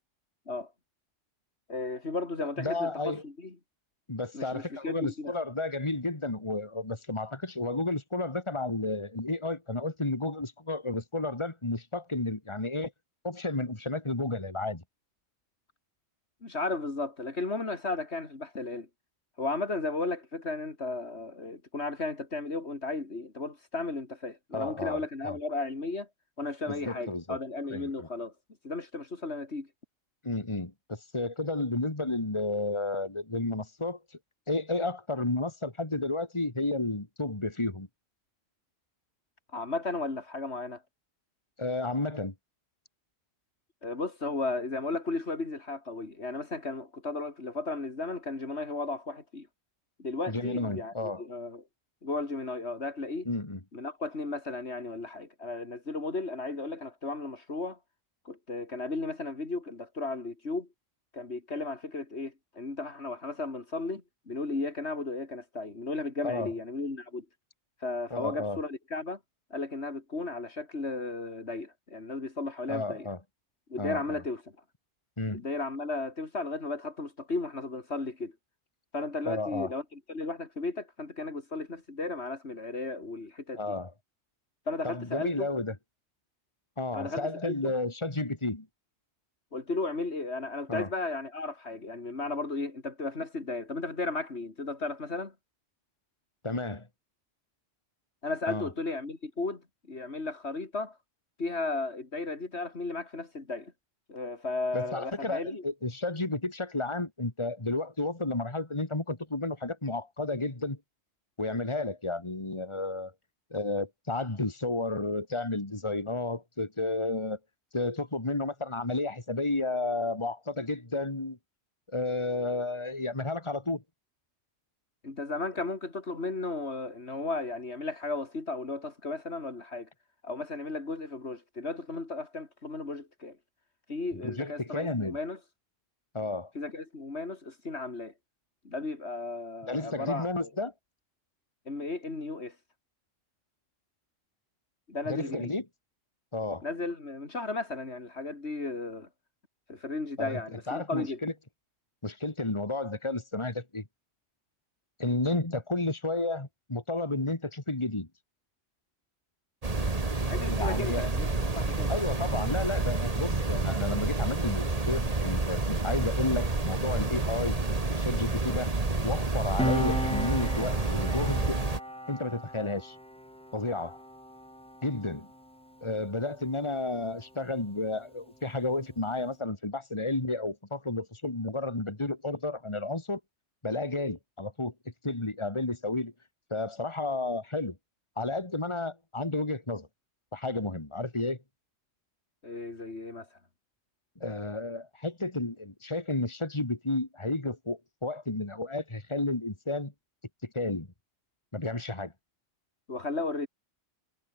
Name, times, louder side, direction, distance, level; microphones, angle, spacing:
voice 1, 1.7-3.5 4.3-5.3 16.4-18.9 19.4-26.1 26.4-28.3 28.6-29.7 39.5-40.8 43.8-49.5 50.0-51.6 52.0-53.3 53.7-57.8 58.2-60.7 61.1-67.3 67.8-69.2 69.5-73.1 73.7-74.4 75.3-78.3 78.9-83.8 84.7-85.5 86.9-87.7 89.5-95.3 98.2-101.0 101.4-103.7 104.1-105.6 125.0-129.9 130.2-133.4 133.9-135.4 136.5-138.1 138.6-140.5 141.7-142.6 144.9-145.5 146.6-149.1 149.7-151.2 160.2-161.3 161.5-161.9 192.4-193.3 202.9-203.5, left 3 dB, 70° left, 3.2 m, -35 dB
voice 2, 2.6-3.2 4.1-12.9 13.2-14.8 24.5-25.4 26.7-27.4 27.7-28.1 30.2-34.0 34.5-37.9 41.6-42.3 50.3-51.2 53.2-53.6 66.2-66.5 68.1-68.6 72.7-73.2 73.8-74.2 75.2-75.4 79.2-79.7 83.5-83.9 84.8-85.7 86.8-88.7 90.7-90.9 96.4-96.9 98.5-98.7 104.7-110.8 111.4-113.1 113.5-117.4 117.7-121.4 121.9-123.8 134.2-135.2 136.1-136.5 139.7-140.7 145.1-145.6 146.3-146.7 150.2-150.4 150.7-151.3 152.0-153.8 155.0-158.1 160.4-161.1 161.9-167.6 167.9-168.7 169.0-171.6 172.1-173.0 173.5-174.0 174.8-175.3 175.8-183.2 183.6-184.7 185.0-186.1 186.5-187.8 188.2-189.9 190.3-191.4 194.2-199.9 200.4-200.9 201.5-202.1, left 2 dB, 25° left, 2.6 m, -32 dB
sound 1, 159.6-171.8, right 3 dB, 35° right, 1.9 m, -29 dB
Piano, 169.6-176.6 176.9-177.1, equal, 5° left, 6.7 m, -37 dB
omnidirectional pair, 1.2 m